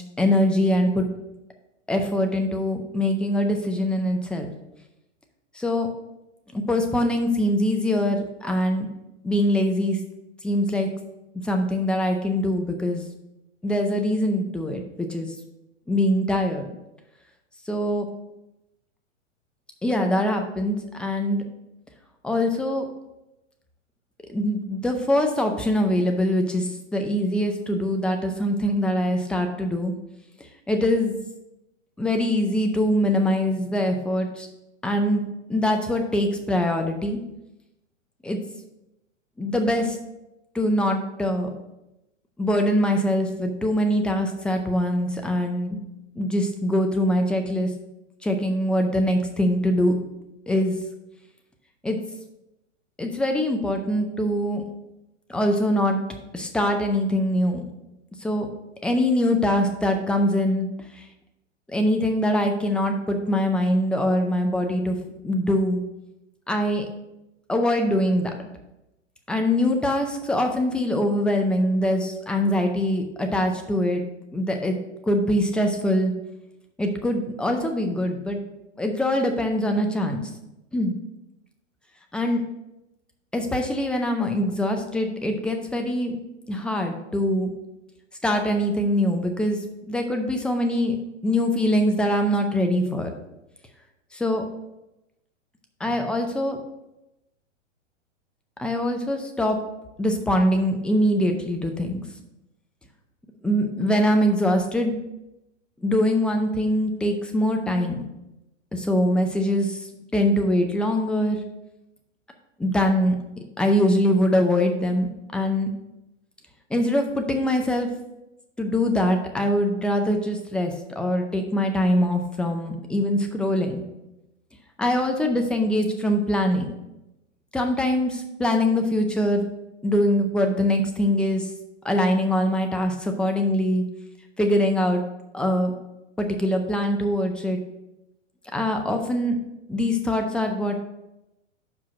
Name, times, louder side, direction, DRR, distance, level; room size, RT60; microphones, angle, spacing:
voice 1, 0.2-1.1 1.9-4.5 5.6-5.9 6.5-8.9 9.2-10.0 10.4-10.9 11.4-13.0 13.6-15.3 15.9-16.7 17.7-18.1 19.8-21.4 22.2-22.9 24.3-29.9 30.7-31.2 32.0-34.5 34.8-35.2 35.5-37.2 38.2-38.4 39.4-40.0 40.5-41.5 42.4-45.8 46.2-47.7 48.2-49.9 50.5-50.7 51.8-52.0 53.0-54.6 55.3-56.0 56.3-57.6 58.2-58.5 58.8-60.7 61.0-61.1 61.7-65.0 65.2-65.8 66.5-66.9 67.5-68.5 69.3-74.0 74.3-74.7 75.1-76.1 76.8-78.4 78.8-80.2 80.7-81.0 82.1-82.4 83.3-86.2 86.5-87.5 88.2-89.6 89.9-91.0 91.2-93.1 94.1-94.4 95.8-96.6 98.6-99.6 100.0-102.0 103.4-104.9 105.8-108.0 108.7-109.8 110.1-111.4 112.6-113.2 113.6-115.7 116.7-117.9 118.6-123.8 124.8-126.7 127.5-129.5 129.8-131.5 131.8-133.8 134.4-135.0 135.3-135.7 136.2-137.6 138.5-139.4 139.7-140.8, left 1 dB, 5° left, 4 dB, 0.4 m, -23 dB
5.6 x 4.9 x 5.9 m, 0.92 s
hypercardioid pair, 120°, 38 cm